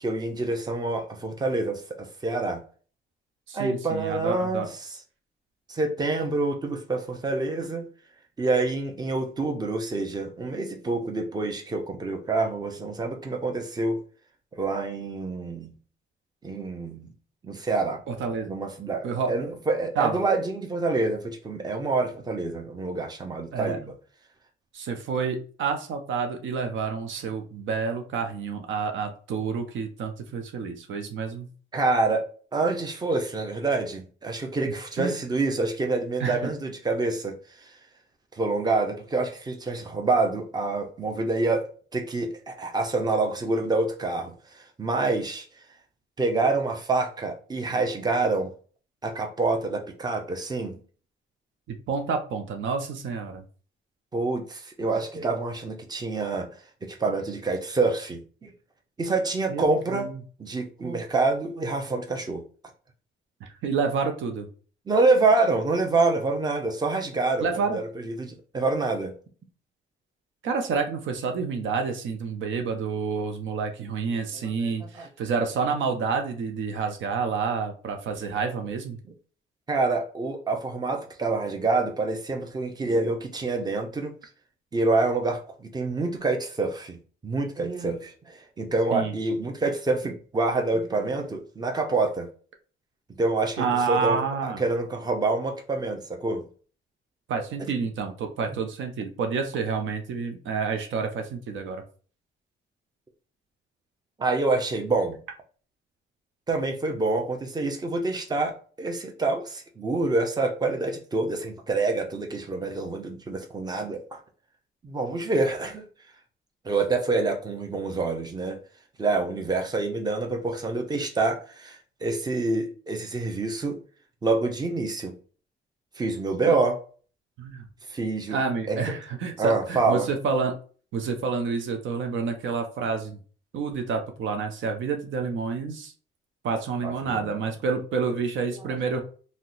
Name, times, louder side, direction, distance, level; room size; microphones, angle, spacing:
voice 1, 0.0-2.6 3.5-5.0 5.7-7.9 8.4-14.0 14.5-15.7 16.4-17.1 17.4-18.0 18.5-23.9 31.7-32.2 32.5-37.7 38.3-41.6 41.9-45.4 46.2-48.5 49.0-50.8 54.1-56.5 56.8-58.5 59.0-60.1 60.4-62.4 64.9-67.5 67.7-69.1 74.1-75.1 79.7-84.1 84.7-92.3 93.2-94.2 94.6-96.4 97.6-97.7 104.2-105.2 106.5-114.2 114.8-115.8 116.6-118.6 119.0-123.8 124.2-125.1 126.0-126.8 127.9-128.4 128.7-128.8 129.4-130.1 136.8-137.4 138.5-138.6, right 3 dB, 20° right, 0.7 m, -27 dB
voice 2, 3.5-4.7 18.1-18.5 19.0-19.3 20.0-20.2 23.5-23.8 24.7-31.5 35.0-35.2 36.2-36.5 51.7-53.4 59.5-59.6 59.9-60.2 63.4-64.5 67.4-67.8 70.4-79.0 88.9-89.1 93.6-94.6 97.3-101.8 126.5-126.6 127.4-127.7 128.3-130.6 130.9-133.2 133.5-135.9 136.4-139.0, right 5 dB, 75° right, 0.6 m, -29 dB
2.7 x 2.1 x 3.8 m
cardioid pair, 90°, 20 cm